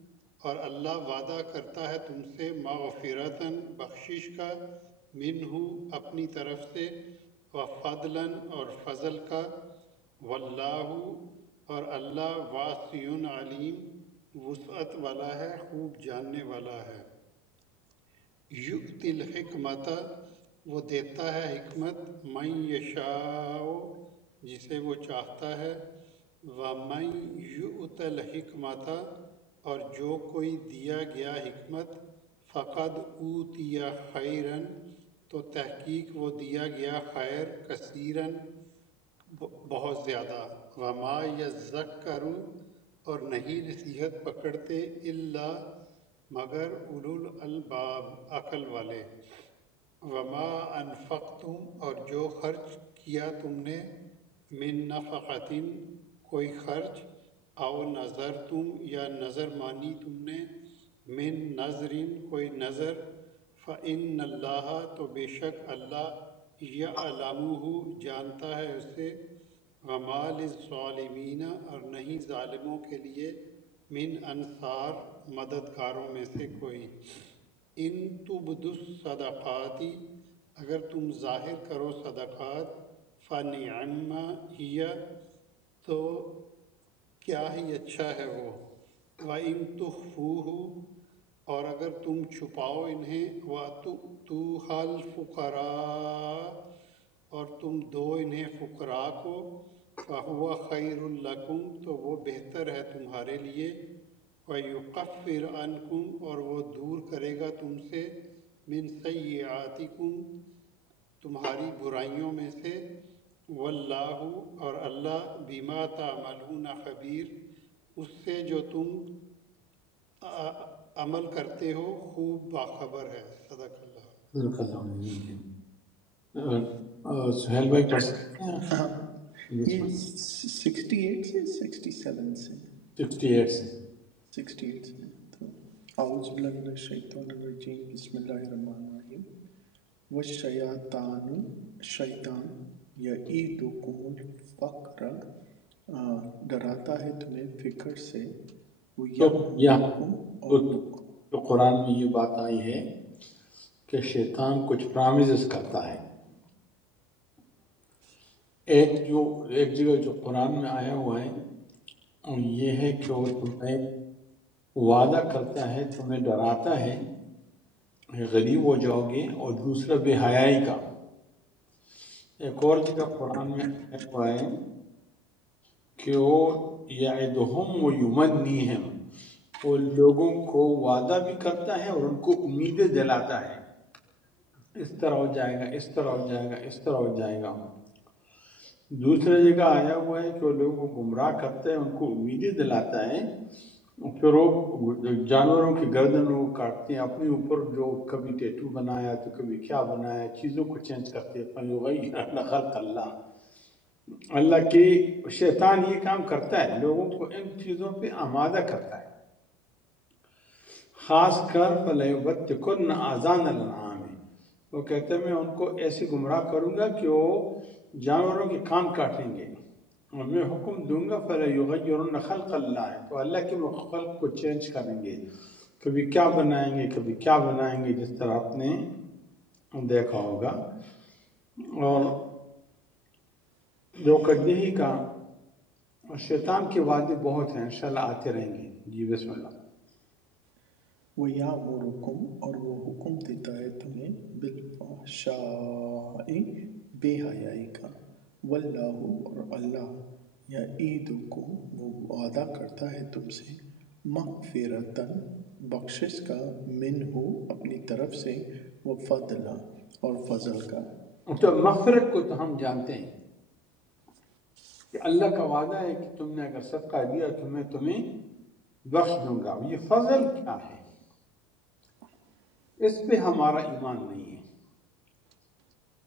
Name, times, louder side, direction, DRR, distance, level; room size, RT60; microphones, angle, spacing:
voice 1, 0.4-4.6 5.1-7.0 7.5-9.5 10.2-11.2 11.7-13.9 14.3-17.0 18.5-20.1 20.6-23.9 24.4-25.8 26.4-29.1 29.6-31.9 32.5-34.7 35.3-38.4 39.3-42.5 43.0-45.6 46.3-49.5 50.0-53.9 54.5-55.8 56.2-57.0 57.6-60.5 61.1-63.0 63.6-66.1 66.6-69.2 69.8-73.4 73.9-77.3 77.8-80.0 80.6-82.7 83.2-85.0 85.8-86.2 87.2-88.6 89.2-90.7 91.5-94.0 94.3-96.6 97.3-99.5 100.1-103.8 104.5-108.1 108.7-110.3 111.2-112.8 113.5-117.3 118.0-119.0 120.2-120.7 121.0-124.1 125.0-125.4, right 9 dB, 50° right, 3 dB, 3.8 m, -35 dB
voice 2, 124.3-125.4 126.3-126.7 127.0-128.1 128.4-128.6 129.5-129.7 133.0-133.7 149.2-149.3 149.6-149.8 150.5-150.6 151.3-152.9 153.2-153.7 153.9-156.0 158.7-161.4 162.2-163.8 164.8-167.1 168.1-170.8 171.9-173.6 174.1-174.6 176.0-176.6 176.9-178.9 179.2-179.3 179.6-183.6 184.7-187.6 188.6-193.7 194.0-203.1 204.1-209.0 210.7-214.1 214.7-217.4 217.9-219.5 220.1-228.8 229.7-230.6 231.6-232.1 233.9-235.0 236.1-239.5 261.3-263.1 265.0-268.0 268.8-270.8 272.8-274.4, left 1 dB, 10° left, 1 dB, 5.7 m, -26 dB
voice 3, 128.6-128.9 129.3-132.7 134.3-135.2 135.4-135.6 136.0-139.3 140.1-141.5 141.8-142.6 143.0-144.2 144.6-145.2 145.9-148.3 149.0-150.8 162.9-163.3 165.6-165.7 172.6-172.7 173.0-174.1 179.5-179.7 241.2-246.6 246.9-248.0 248.4-250.0 250.5-253.6 254.0-255.2 255.6-259.6 260.0-260.9 264.6-264.8, right 9 dB, 80° right, 4 dB, 3.3 m, -33 dB
28.5 x 23.0 x 5.0 m, 0.90 s
supercardioid pair, 105°, 14 cm